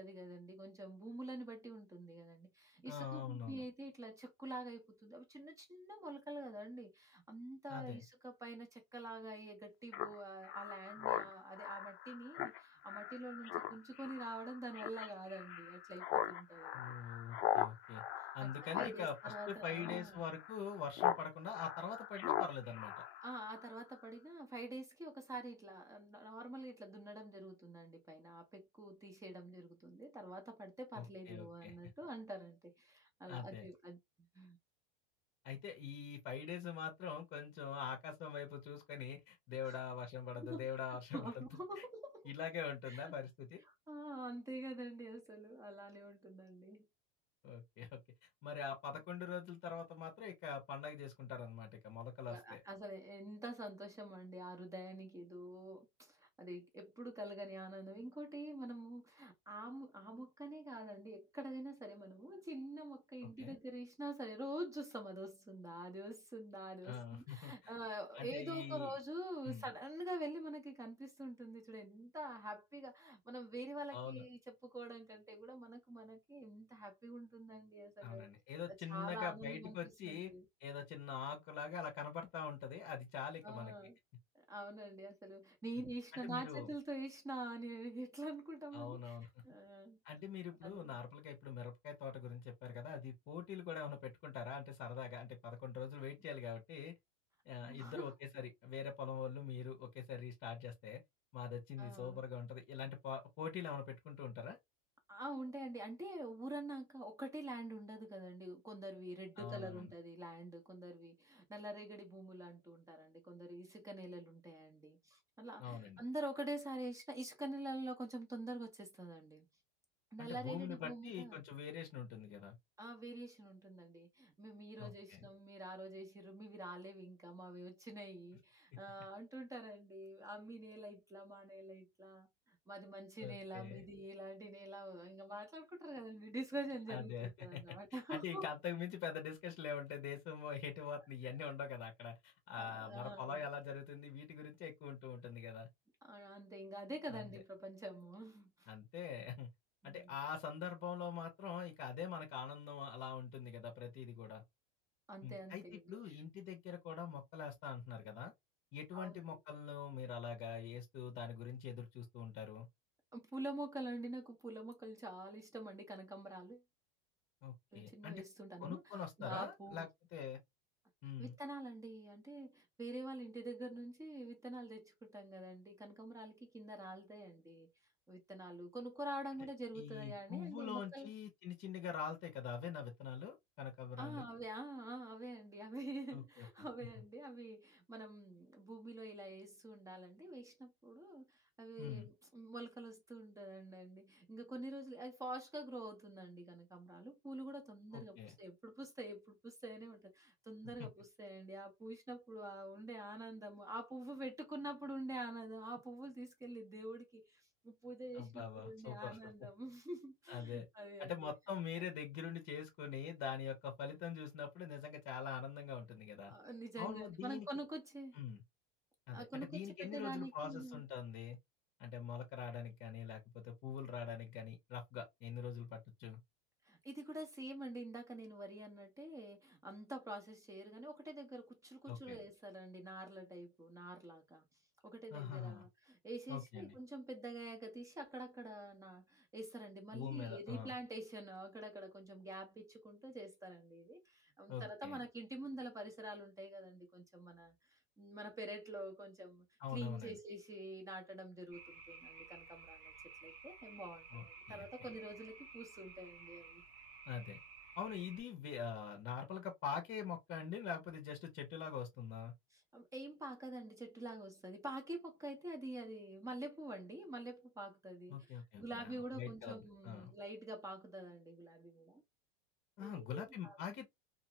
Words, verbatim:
అది గదండీ. కొంచెం భూములను బట్టి ఉంటుంది గదండీ. ఆ! ఇసుక భూమి అవునవును. అయితే ఇట్లా చెక్కులాగా అయిపోతుంది. అవి చిన్న చిన్న మొలకలు గదండీ. అంత అదే. ఇసుక పైన చెక్కలాగా అయ్యే గట్టి భూ ఆహ్, ఆ ల్యాండ్ ఆహ్, అదే ఆ మట్టిని ఆ మట్టిలో నుంచి కుంచుకొని రావడం దాని వల్ల గాదండి. అట్లా అయిపోతుంటది. ఓకే. ఓకే. అట్లా అందుకని ఫైవ్ ఇక డేస్ ఫస్ట్ తర్వాత ఫైవ్ ఆ! డేస్ వరకు వర్షం పడకుండా, ఆ తర్వాత పడినా పర్లేదనమాట. ఆ! ఆ తర్వాత పడిన ఫైవ్ డేస్‌కి ఒకసారి ఇట్లా న నార్మల్‌గా ఇట్లా దున్నడం జరుగుతుందండి పైన. ఆ పెక్కు తీసేయడం జరుగుతుంది. తర్వాత పడితే ఓకే. పర్లేదు ఓకే. అన్నట్టు అంటారండి. అలా అదే. అది అది అయితే ఈ ఫైవ్ డేస్ మాత్రం కొంచెం ఆకాశం వైపు చూసుకొని, దేవుడా వర్షం పడొద్దు, దేవుడా వర్షం పడొద్దు ఇలాగే ఉంటుందా పరిస్థితి? ఆ! అంతే గదండీ అసలు. అలానే ఉంటుందండి. ఓకే. ఓకే. మరి ఆ పదకొండు రోజుల తర్వాత మాత్రం ఇక పండగ జేసుకుంటారనమాట ఇక అ అ మొలకలొస్తే. అసలు ఎంత సంతోషమండి. ఆ హృదయానికి ఏదో అది ఎప్పుడు కలగని ఆనందం. ఇంకోటి మనము ఆ మొ ఆ మొక్కనే కాదండి. ఎక్కడైనా సరే మనము చిన్న మొక్క ఇంటి ఓకే. దగ్గర ఏసినా సరే రోజు చూస్తాం అదొస్తుందా? అది వస్తుందా? అది ఆ! వస్తుందా? ఆహ్, అంటే ఏదో ఈ ఒక రోజు హ్మ్. సడెన్‌గా వెళ్లి మనకి కనిపిస్తుంటుంది చూడు. ఎంత హ్యాపీగా మనం వేరే వాళ్ళకి అవును. చెప్పుకోవడం కంటే కూడా మనకు మనకి ఎంత హ్యాపీగా ఉంటుందండి అసలు. అవునండి. ఏదో చాలా చిన్నగా ఆనందం బయటికొచ్చి అనిపిస్తుంది. ఏదో చిన్న ఆకులాగా అలా కనపడతా ఉంటది. అది చాలిక ఆ! మనకి. అవునండి. అసలు హ్మ్. నేనేషిన అంటే నా మీరు చేతులతో ఏషినా అని ఎట్లా అనుకుంటామండి. అవునవును. ఆ! అంటే మీరిప్పుడు అది. నార్మల్‌గా ఇప్పుడు మిరపకాయ తోట గురించి చెప్పారు కదా! అది పోటీలు కూడా ఏమన్నా పెట్టుకుంటారా? అంటే సరదాగా అంటే పదకొండు రోజులు వెయిట్ చేయాలి కాబట్టి ఆహ్, ఇద్దరు ఒకేసారి వేరే పొలం వోళ్ళు, మీరు ఒకేసారి స్టార్ట్ చేస్తే ఆ! మాదొచ్చింది సూపర్‌గా ఉంటది. ఇలాంటి ప పోటీలేమన్నా పెట్టుకుంటూ ఉంటారా? ఆ! ఉంటాయండి. అంటే ఊరన్నాక ఒకటే ల్యాండ్ ఉండదు కదండీ. కొందరివి రెడ్ కలర్ అవునవును. ఉంటది ల్యాండ్. కొందరివి నల్లరేగడి భూములు అంటూ ఉంటారండి. కొందరు ఇసుక నేలలుంటాయండి. అలా అవునండి. అందరూ ఒకటేసారి ఏసినా ఇసుక నేలల్లో కొంచెం తొందరగా వచ్చేస్తదండి. అంటే భూమిని నల్లరేగడి బట్టి భూమిల కొంచెం వేరియేషన్ ఉంటుంది గదా! ఆ! వేరియేషన్ ఉంటుందండి. మేము ఈ ఓకే. రోజేసినాం, మీరు ఆ రోజేసిర్రు, మీవి రాలేవింకా, మావి వచ్చినయి ఆహ్, అంటుంటారండి. ఆహ్, మీ నేల ఇట్లా, మా నేల ఇట్లా, మాది మంచి నేల, ఓకే. మీది ఎలాంటి నేల ఇంగ మాట్లాడుకుంటారు గదండీ. డిస్కషన్ అదే. జరుగుతుంటదన్నమాట. అంటే ఇంక అంతకు మించి పెద్ద డిస్కషన్‌లేముంటాయి. దేశం ఎటు పోతుంది ఇయన్నీ ఉండవు కదా! అక్కడ. ఆ! ఆహ్, మన పొలం ఆ! ఎలా జరుగుతుంది వీటి గురించే ఎక్కువ ఉంటూ ఉంటుంది గదా! ఆ! అంతే ఇంగ అదే కదండీ అదే. ప్రపంచము. అంతే. అంటే హ్మ్. ఆ సందర్భంలో మాత్రం ఇక అదే మనకు ఆనందం అలా ఉంటుంది గదా! ప్రతీది గూడా. అంతే. హ్మ్. అంతే అయితే అండి. ఇప్పుడు ఇంటి దగ్గర కూడా మొక్కలేస్తా అంటున్నారు కదా! ఎటువంటి అవునండి. మొక్కలను మీరలాగా ఏస్తూ దాని గురించి ఎదురు చూస్తూ ఉంటారు? పూల మొక్కలండి. నాకు పూల మొక్కలు చాలా ఇష్టమండి. కనకంబరాలు ఓకే. చిన్నవి అంటే వేస్తుంటాను. కొనుక్కొనొస్తారా? బాపు లేకపోతే హ్మ్. విత్తనాలండి. అంటే వేరే వాళ్ళ ఇంటి దగ్గర నుంచి విత్తనాలు తెచ్చుకుంటాం గదండీ! కనకంబరాలకి కింద రాలుతాయండి విత్తనాలు. కొనుక్కోరావడం అంటే గూడా ఈ జరుగుతది గానీ అంటే మొక్కలు పువ్వులోంచి చిన్ని చిన్నిగా రాలుతాయి కదా! అవేనా విత్తనాలు? ఆ! కనకాంబరాలు? అవే. ఆ! ఆ! అవే అండి. అవే. ఓకే. ఓకే. అవే హుహు. అండి. అవి మనం భూమిలో ఇలా ఏస్తూ ఉండాలండి. వేసినప్పుడు అవి హ్మ్. మొలకలొస్తూ ఉంటదండండి. ఇంక కొన్ని రోజులు అది ఫాస్ట్‌గా గ్రో అవుతుందండి కనకాంబరాలు. పూలు గూడా తొందరగా ఓకే. పూస్తాయి. ఎప్పుడు పూస్తాయి, ఎప్పుడు పూస్తాయి అనే ఉంటది. తొందరగా పూస్తాయండి. ఆ పూసినప్పుడు ఆ ఉండే ఆనందము, ఆ పువ్వు పెట్టుకున్నప్పుడు ఉండే ఆనందం, ఆ పువ్వులు తీసుకెళ్ళి దేవుడికి పూజ అబ్బబ్బా! చేసినప్పుడు ఉండే సూపర్. ఆనందం. అదే. అదే అంటే అండి. మొత్తం మీరే దగ్గరుండి చేసుకొని, దాని యొక్క ఫలితం చూసినప్పుడు నిజంగా చాలా ఆనందంగా ఉంటుంది గదా! ఆ! అవును. నిజంగా అండి. మనం దీనికి కొనుక్కొచ్చే హ్మ్. అదే. ఆహ్, అంటే కొనుక్కొచ్చి దీనికి ఎన్ని రోజులు ప్రాసెస్ పెట్టేదానికిను ఉంటుంది? అంటే మొలక రాడానికి గాని, లేకపోతే పువ్వులు రాడానికి గాని, రఫ్‌గా ఎన్ని రోజులు పట్టొచ్చు? ఇది కూడా సేమ్ అండి. ఇందాక నేను వరి అన్నట్టే అంతా ప్రాసెస్ చేయరు గానీ, ఒకటే దగ్గర కుచ్చులు ఓకే. కుచ్చులుగా ఏస్తారండి. నార్ల టైపు నార్‌లాగా. ఒకటే దగ్గర ఆహాహా! ఏసేసి ఓకే అండి. కొంచెం పెద్దగయ్యాక తీసి అక్కడక్కడ నా ఏస్తారండి. భూమి మళ్ళీ మీద. ఆ! రీప్లాంటేషన్ అక్కడక్కడ కొంచెం గ్యాప్ ఇచ్చుకుంటూ చేస్తారండి ఇది. హ్మ్. తర్వాత ఓకే. మనకి ఇంటి ముందల పరిసరాలుంటాయి గదండీ! కొంచెం మన మన పెరట్లో కొంచెం క్లీన్ అవునవునండి. చేసేసి నాటడం జరుగుతుంటుందండి. కనకంబరాల చెట్లయితే బావుంటాయండి. ఓకే. తర్వాత ఓకే. కొన్ని రోజులకి పూస్తుంటాయండి అవి. అదే. అవును. ఇది వె ఆహ్, నార్మల్‌గా పాకే మొక్క అండి? లేకపోతే జస్ట్ చెట్టులాగా వస్తుందా? ఆహ్, ఏం పాకదండి. చెట్టులాగా వస్తది. పాకే మొక్కయితే అది అది మల్లె పువ్వండి. మల్లె పువ్వు పాకుతది. ఓకే. ఓకే. ఓకే. ఆ! గులాబీ గూడా వైట్ కొంచెం కలర్‌ది. ఆ! లైట్‌గా పాకుతదండి గులాబీ గూడా. అహా! ఇది ఏం గులాబీ పాకే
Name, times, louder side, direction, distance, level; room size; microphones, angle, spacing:
voice 1, 0.0-17.0 18.2-20.2 23.2-34.0 34.3-34.6 39.6-39.8 40.4-42.3 42.9-43.1 43.7-46.9 52.3-78.3 78.7-80.5 83.4-84.0 84.3-89.2 89.4-90.0 90.6-91.0 97.6-98.1 101.8-102.2 105.1-119.5 120.1-121.4 122.8-138.5 142.6-143.4 146.0-148.7 149.8-150.1 155.1-156.2 158.9-159.2 163.1-166.6 167.7-169.8 171.2-177.7 178.1-181.1 184.0-211.2 216.3-218.2 219.1-220.8 226.6-234.4 234.8-249.5 249.7-252.9 253.2-256.6 262.5-272.0 272.8-273.6, right 1 dB, 10° right, 0.7 m, -48 dB
voice 2, 2.9-3.6 7.7-8.0 16.7-18.0 18.3-23.0 31.0-31.7 33.3-33.7 35.4-41.4 41.8-41.9 42.2-43.6 47.4-48.0 48.4-52.6 63.4-63.6 66.8-67.7 68.1-68.9 69.4-69.6 73.9-74.2 78.0-80.3 80.6-83.7 86.1-86.7 88.7-89.3 90.0-96.9 97.5-101.0 101.3-104.6 109.4-109.9 115.6-116.0 120.2-122.6 124.8-125.2 133.2-133.9 136.9-145.7 147.1-147.2 148.7-149.5 149.8-154.4 155.2-158.3 158.7-162.7 167.4-168.2 168.6-170.4 171.0-171.3 179.7-184.2 186.1-186.5 191.8-192.1 197.9-198.3 200.8-200.9 208.1-209.2 210.3-210.7 211.0-216.3 216.8-217.5 218.1-218.4 219.1-221.4 221.8-226.2 231.9-232.2 235.1-235.7 236.3-236.7 239.9-240.7 244.5-245.0 249.6-250.2 254.1-254.7 257.1-257.4 257.8-262.3 268.1-270.1 272.8-273.9, left 8 dB, 35° left, 0.7 m, -45 dB
Speech synthesizer, 9.9-21.2 21.5-23.7, left 12 dB, 70° left, 0.5 m, -41 dB
sound 1, 251.5-258.2, right 5 dB, 65° right, 1.2 m, -55 dB
2.6 x 2.5 x 2.9 m
supercardioid pair, 130°, 31 cm